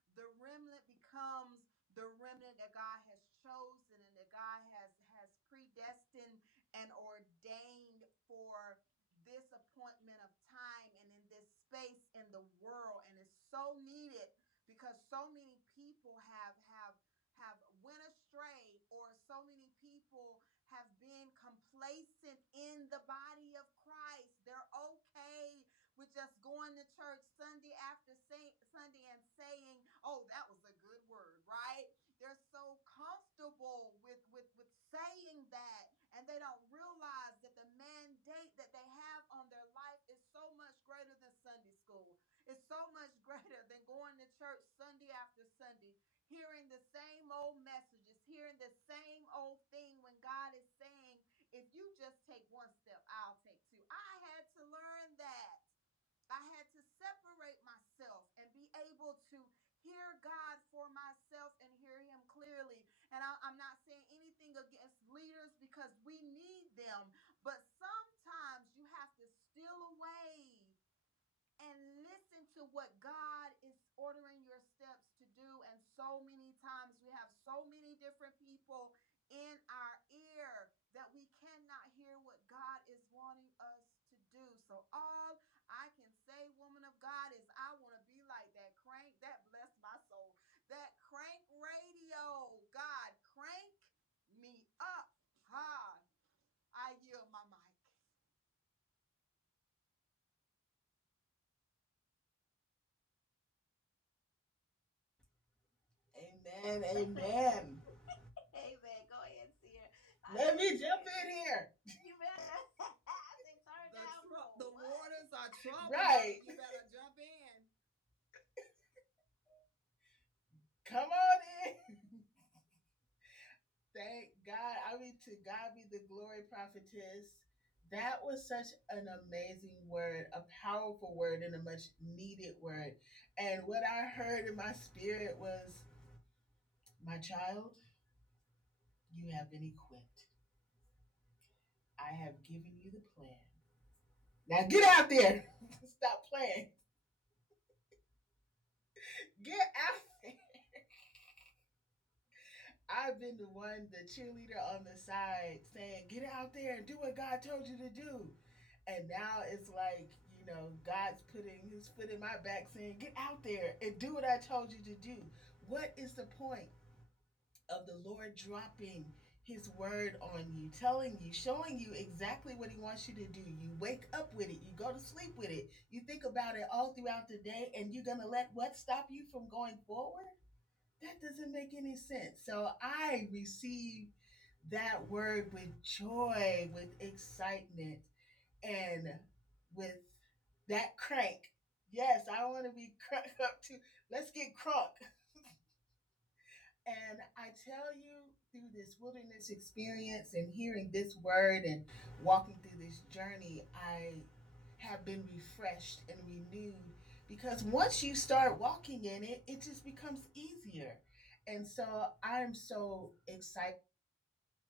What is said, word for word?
the remnant becomes the remnant that God has chosen and that God has, has predestined and ordained for this appointment of time and in this space in the world. And it's so needed because so many people have, have, have went astray, or so many people have been complacent in the body of Christ. They're okay with just going to church Sunday after say, Sunday and saying, oh, that was a good word, right? They're so comfortable with, with, with saying that, and they don't realize that the mandate that they have on their life is so much greater than Sunday school. It's so much greater than going to church Sunday after Sunday, hearing the same old messages, hearing the same old thing, when God is saying, if you just take one step, I'll take two. I had to learn that. I had to separate myself and be able to hear God for myself and hear him clearly. And I, I'm not saying anything against leaders, because we need them. But sometimes you have to steal away and listen to what God is ordering your steps to do. And so many times we have so many different people in our ear that we cannot hear what God is wanting us to do. So all I can say, woman of God, is I want to be like that crank. That blessed my soul. That crank radio. God, crank me up. Ha! I yield my mic. Amen, amen. Amen. Go ahead, Seer. Let me jump in here. You better. They turn the, down tr- the waters are troubled. Right. You better jump in. Come on in. Thank God. I mean, to God be the glory, prophetess. That was such an amazing word, a powerful word, and a much needed word. And what I heard in my spirit was, my child, you have been equipped. I have given you the plan. Now get out there. Stop playing. Get out there. I've been the one, the cheerleader on the side, saying, get out there and do what God told you to do. And now it's like, you know, God's putting his foot in my back saying, get out there and do what I told you to do. What is the point of the Lord dropping his word on you, telling you, showing you exactly what he wants you to do? You wake up with it. You go to sleep with it. You think about it all throughout the day, and you're going to let what stop you from going forward? That doesn't make any sense. So I receive that word with joy, with excitement, and with that crank. Yes, I want to be cranked up too. Let's get crunk. And I tell you, through this wilderness experience and hearing this word and walking through this journey, I have been refreshed and renewed, because once you start walking in it, it just becomes easier. And so I'm so excited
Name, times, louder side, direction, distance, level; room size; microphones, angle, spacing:
voice 1, 0.1-1.6 1.9-8.8 9.1-11.4 11.7-14.3 14.7-16.9 17.4-20.4 20.7-31.9 32.2-34.7 34.9-42.1 42.5-45.9 46.3-55.6 56.3-59.5 59.8-69.3 69.6-70.7 71.6-78.9 79.3-80.7 80.9-83.8 84.1-93.7 94.3-95.1 95.4-96.0 96.7-97.7 113.9-117.7, right 6 dB, 70° right, 0.4 m, -53 dB
voice 2, 106.1-107.9 110.3-112.1 115.6-116.4 118.6-118.7 119.5-119.6 120.8-122.2 123.2-123.5 123.9-127.3 127.9-136.2 137.0-137.9 139.1-140.2 142.0-143.4 144.5-146.6 149.0-151.5 152.3-167.0 167.7-180.3 181.0-188.0 188.3-188.4 188.6-189.2 189.7-190.0 190.7-191.4 191.9-195.1 195.4-195.5 196.5-213.7, equal, 5° left, 0.7 m, -40 dB
voice 3, 106.9-107.3 108.1-110.9 112.0-115.1 116.0-116.1, left 5 dB, 90° left, 0.5 m, -50 dB
2.9 x 2.1 x 3.1 m
head